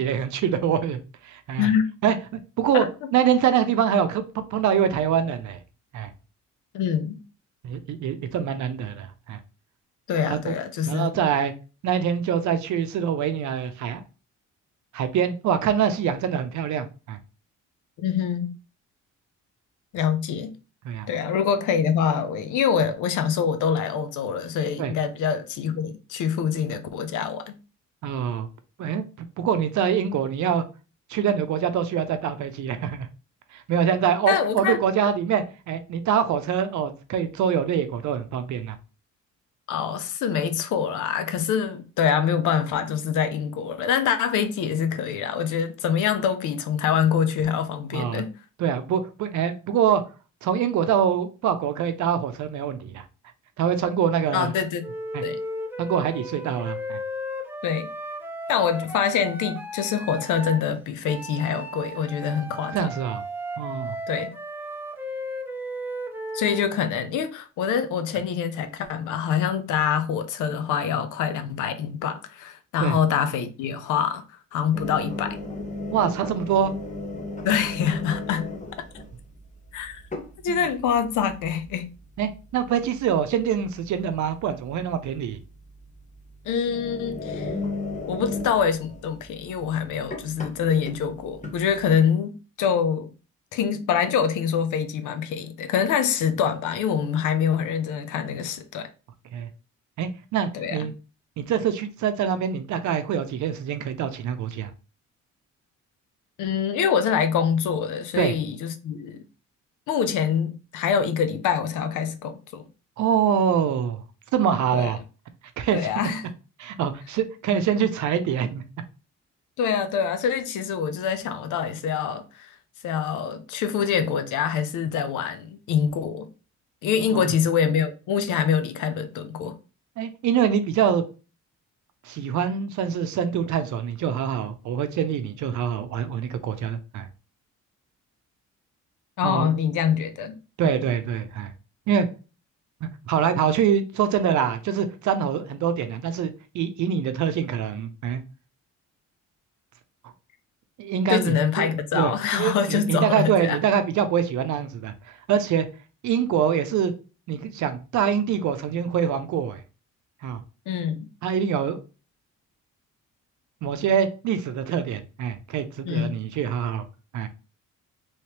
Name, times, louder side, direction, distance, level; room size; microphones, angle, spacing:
voice 1, 0.0-1.7 2.0-2.9 3.1-5.6 5.9-6.1 7.6-9.4 10.2-10.5 10.8-11.5 11.8-14.0 14.9-17.2 20.8-21.1 24.8-24.9 28.0-28.5 28.8-29.0 29.4-30.6 31.1-33.1 33.5-38.8 47.9-48.2 48.6-50.0 50.4-53.0 53.6-54.5 55.1-55.2 55.8-57.0 62.7-63.2 63.6-64.0 72.8-73.0 75.9-76.7 80.5-80.6 82.2-85.4 99.3-99.5 100.0-100.9 101.4-104.7 108.2-108.3 113.0-114.0 114.3-115.0 115.6-116.1 116.6-118.6 127.1-127.3 130.0-131.0 132.0-137.1 139.2-139.5 140.6-141.5 141.9-142.1 142.8-148.2 150.0-150.1 150.8-155.7 156.0-156.9 157.3-159.6 160.2-160.4 161.2-161.8 163.6-166.9 167.1-167.3, right 8 dB, 70° right, 0.6 m, -24 dB
voice 2, 1.6-1.9 2.7-2.9 6.7-7.2 10.1-11.1 18.0-18.5 19.9-20.5 21.1-27.6 34.2-34.8 39.7-48.3 54.3-54.9 55.2-55.4 57.6-57.9 58.5-62.9 64.1-64.3 66.3-74.2 74.5-75.4 77.4-78.5 79.7-80.0 80.4-81.9 86.5-87.5 88.1-93.1 93.5-98.9 100.5-100.9 106.4-109.2 109.9-112.6 114.7-114.9 115.7-116.2 119.6-122.5 122.8-126.3 126.8-129.5 139.2-140.4 140.6-140.7 151.1-153.6 160.7-161.1 165.8-166.2, left 7 dB, 80° left, 0.6 m, -25 dB
Wind instrument woodwind instrument, 54.8-60.7 61.1-66.7, equal, 5° right, 0.7 m, -35 dB
sound 1, 74.7-91.9, left 2 dB, 25° left, 0.9 m, -37 dB
3.2 x 2.9 x 3.2 m
cardioid pair, 90°, 30 cm